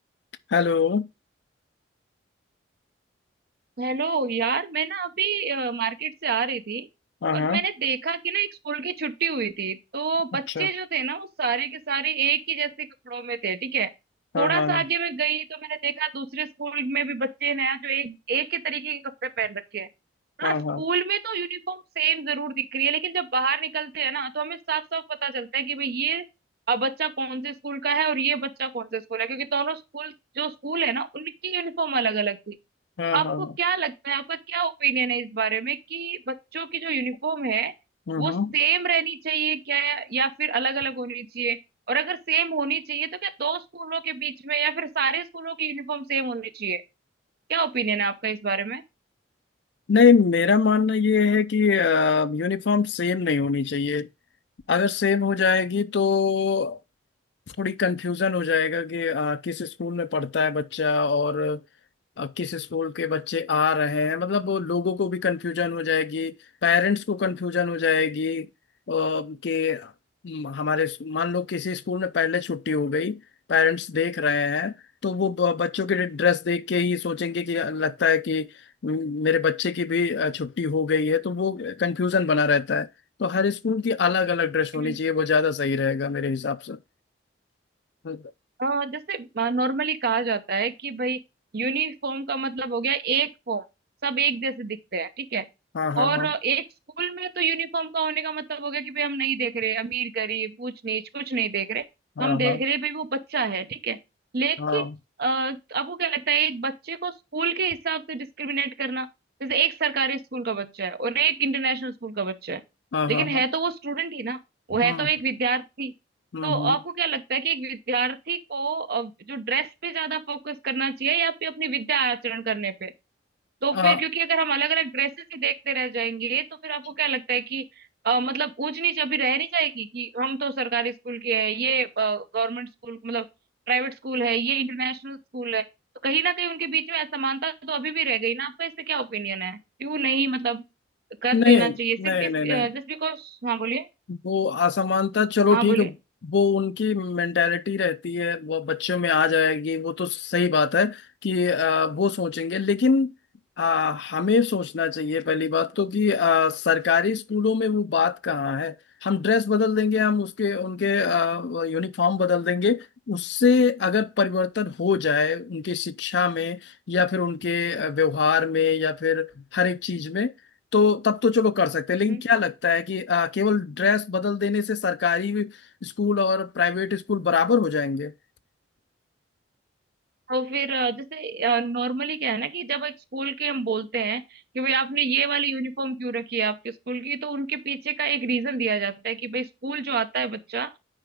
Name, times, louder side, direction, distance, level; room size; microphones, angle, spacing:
voice 1, 0.5-1.1 7.2-7.6 10.6-10.7 14.3-14.8 20.4-20.8 33.0-33.5 38.1-38.5 49.9-54.1 54.7-56.8 57.6-61.6 62.2-66.3 66.6-68.5 68.9-69.9 70.2-73.2 73.5-74.8 75.0-78.5 78.8-82.9 83.2-86.8 88.0-88.2 95.7-96.3 102.2-102.6 104.6-104.9 112.9-113.4 114.8-115.1 116.3-116.8 123.7-124.0 141.3-142.7 144.1-145.9 146.2-153.1 153.6-158.7 159.0-170.3 170.7-175.5 175.8-178.1, left 5 dB, 65° left, 0.5 m, -23 dB
voice 2, 3.8-6.9 7.3-13.9 14.4-19.9 20.4-26.2 26.7-32.6 33.1-37.7 38.2-41.6 41.9-46.8 47.5-48.8 84.7-85.0 88.6-91.2 91.5-93.6 94.0-95.5 96.0-96.7 97.0-101.9 102.2-104.0 104.3-104.8 105.2-109.1 109.4-112.6 113.1-114.4 114.7-115.9 116.4-122.9 123.6-133.3 133.7-135.7 136.0-140.6 141.2-143.9 145.5-145.9 172.1-172.2 180.3-190.7, right 5 dB, 55° right, 0.8 m, -27 dB
8.8 x 5.0 x 3.6 m
head